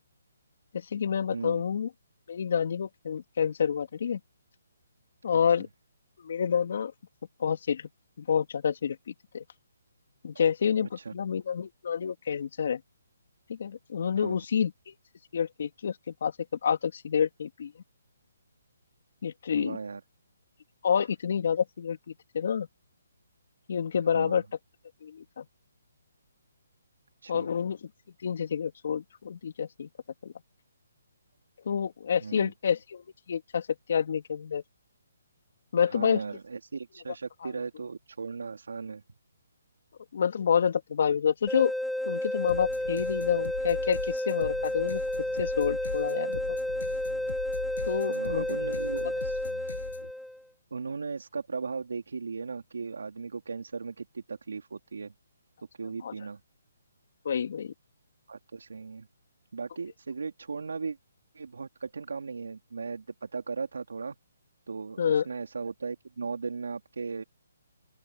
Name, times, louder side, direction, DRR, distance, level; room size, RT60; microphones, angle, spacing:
voice 1, 0.7-1.9 2.3-4.2 5.2-5.7 6.2-6.9 7.4-7.9 8.2-9.4 10.2-12.8 13.5-14.9 15.3-16.3 16.6-17.7 19.2-19.8 20.8-22.7 23.7-24.4 25.0-25.4 27.3-27.8 28.2-29.9 30.2-30.3 31.6-33.0 33.3-34.6 35.7-36.2 37.4-37.5 40.1-41.7 42.0-45.0 45.4-46.6 47.9-48.6 56.0-56.1 57.2-57.7 65.0-65.2, left 7 dB, 55° left, 2.8 m, -28 dB
voice 2, 1.3-1.6 5.3-5.6 11.0-11.1 14.2-14.4 19.5-20.0 24.1-24.4 27.2-27.5 32.2-32.5 35.9-39.0 47.9-49.8 50.7-55.1 55.8-56.4 58.3-59.1 59.5-61.0 61.3-64.2 64.7-67.2, right 4 dB, 85° right, 3.2 m, -37 dB
sound 1, 41.5-50.4, left 1 dB, ahead, 2.0 m, -31 dB
sound 2, 42.5-50.1, left 5 dB, 75° left, 7.9 m, -41 dB
open air
hypercardioid pair, 160°, 0 cm